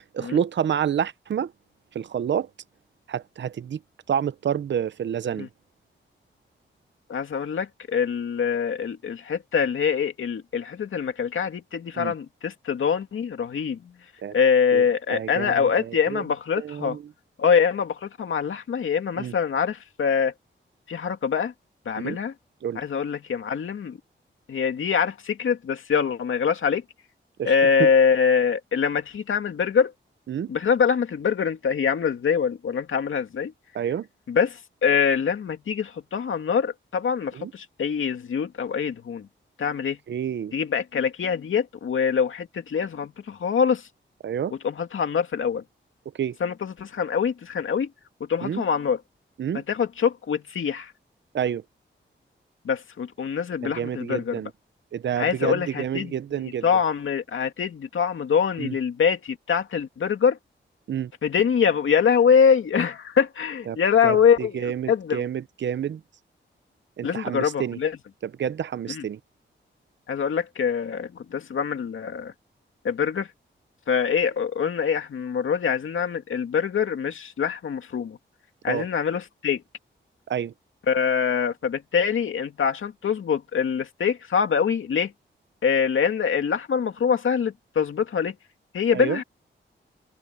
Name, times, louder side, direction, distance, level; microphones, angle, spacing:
voice 1, 0.0-1.5 1.9-2.5 3.1-3.8 4.1-5.5 12.0-12.1 14.2-14.3 14.7-14.8 15.1-16.2 16.6-17.0 19.2-19.3 22.0-22.2 22.6-22.8 27.4-27.5 27.8-27.9 30.3-30.5 33.7-34.1 37.3-37.5 40.1-40.5 44.2-44.6 46.1-46.4 48.4-48.6 49.4-49.6 51.3-51.6 53.6-54.5 54.9-56.7 58.6-58.8 60.9-61.1 63.7-63.8 64.0-66.0 67.0-67.8 68.2-69.2 78.7-78.9 80.3-80.5 88.9-89.2, right 8 dB, 65° right, 0.7 m, -28 dB
voice 2, 7.1-13.8 14.3-17.0 17.4-20.3 20.9-21.5 21.9-22.3 22.8-24.0 24.5-26.8 27.4-29.9 30.5-33.5 34.3-39.3 39.6-40.0 40.5-43.8 44.6-45.6 46.4-47.9 48.3-49.0 49.5-50.9 52.6-54.4 55.2-56.2 56.6-60.4 61.2-65.2 67.0-67.9 68.9-69.0 70.1-72.3 72.8-73.3 73.9-78.2 78.6-79.6 80.9-85.1 85.6-88.3 88.7-89.2, left 6 dB, 90° left, 2.5 m, -24 dB
wide cardioid pair, 145°, 20 cm